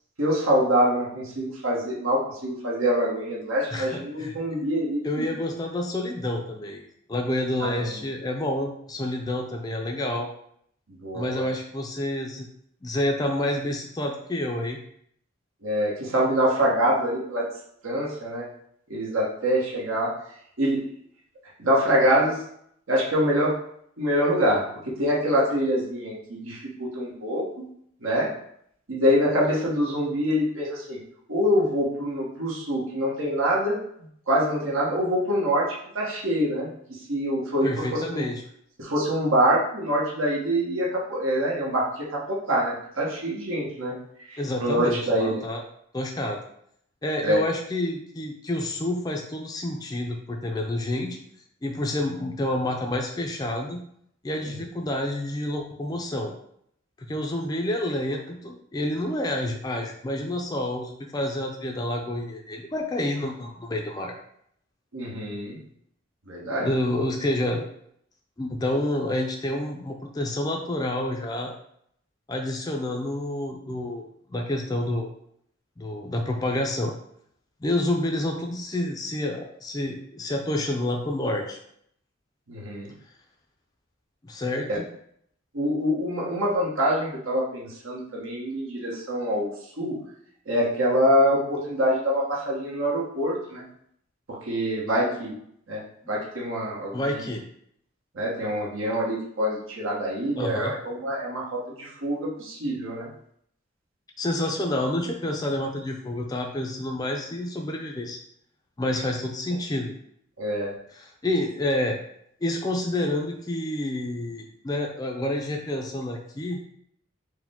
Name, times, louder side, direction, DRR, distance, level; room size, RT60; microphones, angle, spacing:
voice 1, 0.2-5.3 7.6-8.0 10.9-11.4 15.6-17.5 17.8-18.5 18.9-20.2 20.6-20.9 21.6-22.4 22.9-23.6 24.0-27.5 28.0-28.3 28.9-31.0 31.3-33.8 34.3-36.7 37.1-38.2 38.8-43.9 44.3-45.4 47.2-47.4 54.5-54.6 64.9-65.6 66.3-66.7 82.5-82.9 84.7-84.8 85.5-89.5 89.8-90.0 90.5-93.6 94.3-95.3 95.7-95.8 96.1-97.2 98.1-103.1 110.4-110.7, equal, 80° right, -4 dB, 1.2 m, -25 dB
voice 2, 3.7-4.3 5.0-6.8 7.1-10.3 11.1-12.5 12.8-14.8 37.6-38.4 44.4-45.6 45.9-46.4 47.0-51.2 51.6-53.8 54.2-56.3 57.0-64.1 66.6-67.7 68.4-71.5 72.3-75.1 75.8-76.9 77.6-81.6 84.2-84.7 96.0-96.2 96.9-97.4 100.4-100.7 104.2-108.2 108.8-109.9 110.9-112.0 112.4-116.6, left 1 dB, 20° left, 1 dB, 0.4 m, -28 dB
4.7 x 2.2 x 3.5 m, 0.69 s
head